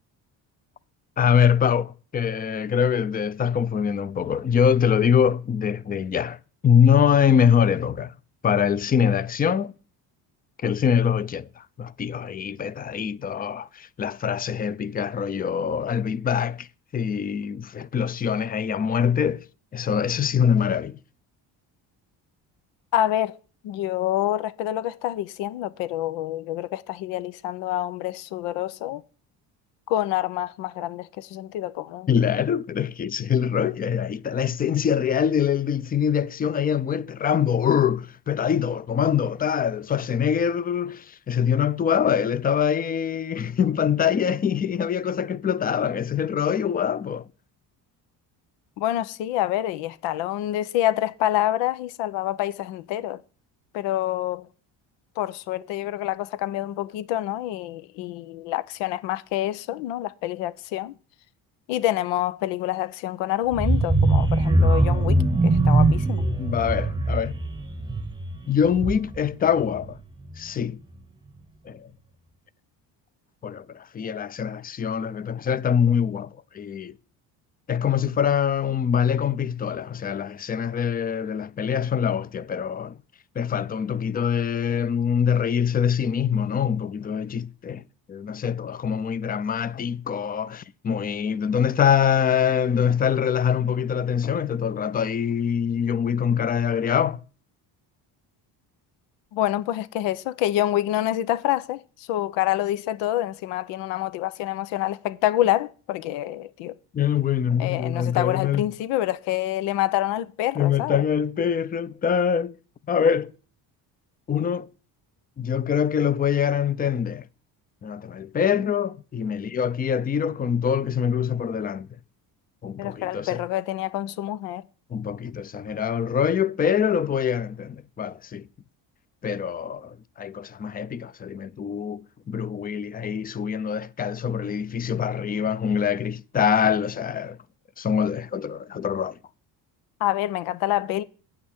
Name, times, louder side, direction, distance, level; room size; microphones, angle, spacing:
voice 1, 1.2-8.1 8.4-9.7 10.6-16.7 16.9-19.4 19.7-21.0 32.1-47.3 66.4-67.4 68.5-70.0 70.4-70.8 71.7-71.9 73.4-77.0 77.7-83.0 83.4-87.8 88.1-97.2 106.9-108.6 110.6-112.6 112.9-113.3 114.3-114.7 115.4-117.2 117.8-121.9 122.6-123.4 124.9-128.5 129.2-137.4 137.8-139.2, left 8 dB, 20° left, 0.4 m, -24 dB
voice 2, 22.9-23.4 23.6-29.0 29.9-32.1 48.8-53.2 53.7-54.5 55.2-60.9 61.7-66.3 99.3-106.7 107.6-111.0 122.8-124.6 140.0-141.0, left 13 dB, 85° left, 0.8 m, -27 dB
sound 1, 63.5-69.3 69.7-69.9 70.2-70.3, right 2 dB, 10° right, 0.8 m, -21 dB
8.6 x 6.0 x 8.0 m
supercardioid pair, 85°, 43 cm